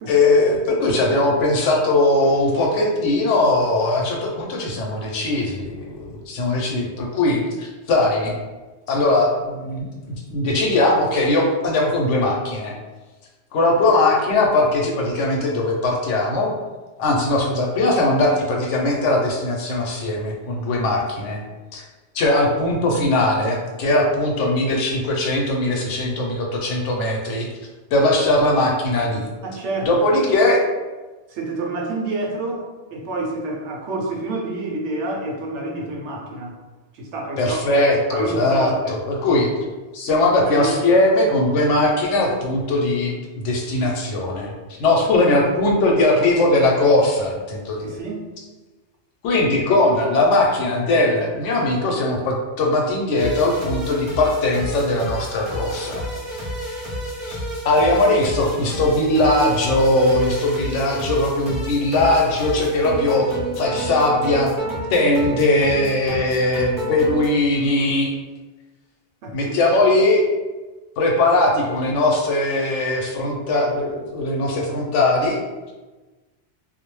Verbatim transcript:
E per cui ci abbiamo pensato un pochettino, a un certo punto ci siamo decisi, ci siamo decisi, per cui, sai, allora decidiamo che io andiamo con due macchine. Con la tua macchina parcheggi praticamente dove partiamo, anzi no scusa, prima siamo andati praticamente alla destinazione assieme, con due macchine, cioè al punto finale, che era appunto a millecinquecento, milleseicento, milleottocento metri, per lasciare la macchina lì. Ah, certo. Dopodiché siete tornati indietro e poi siete accorsi fino lì, l'idea è tornare indietro in macchina. Ci sta. Perfetto, esatto. Per cui siamo andati assieme con due macchine al punto di destinazione. No, scusami, al punto di arrivo della corsa, intendo dire. Sì. Quindi con la macchina del mio amico siamo tornati indietro al punto di partenza della nostra corsa. Arriviamo lì in sto, in sto villaggio, in sto villaggio, proprio un villaggio, c'è che proprio, sai, sabbia, tende, beduini. Mettiamo lì, preparati con le nostre frontali, con le nostre frontali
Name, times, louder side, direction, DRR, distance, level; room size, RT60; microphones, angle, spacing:
voice 1, 0.1-8.4 8.9-12.7 13.5-16.5 17.0-21.4 21.7-21.8 22.1-27.5 27.9-29.3 29.8-30.6 37.4-39.5 39.9-44.5 44.8-47.9 49.2-56.0 57.3-57.4 57.6-64.5 64.9-68.1 69.3-70.2 71.0-75.4, left 2 dB, 80° left, 0 dB, 0.9 m, -20 dB
voice 2, 29.4-30.0 31.3-36.6 36.9-39.0 40.5-40.7 47.8-48.2 66.1-66.3 69.2-69.6, right 2 dB, 75° right, 0 dB, 0.9 m, -28 dB
sound 1, 53.2-67.3, right 1 dB, 5° right, 0.7 m, -30 dB
2.4 x 2.0 x 3.0 m, 1.2 s
omnidirectional pair, 1.2 m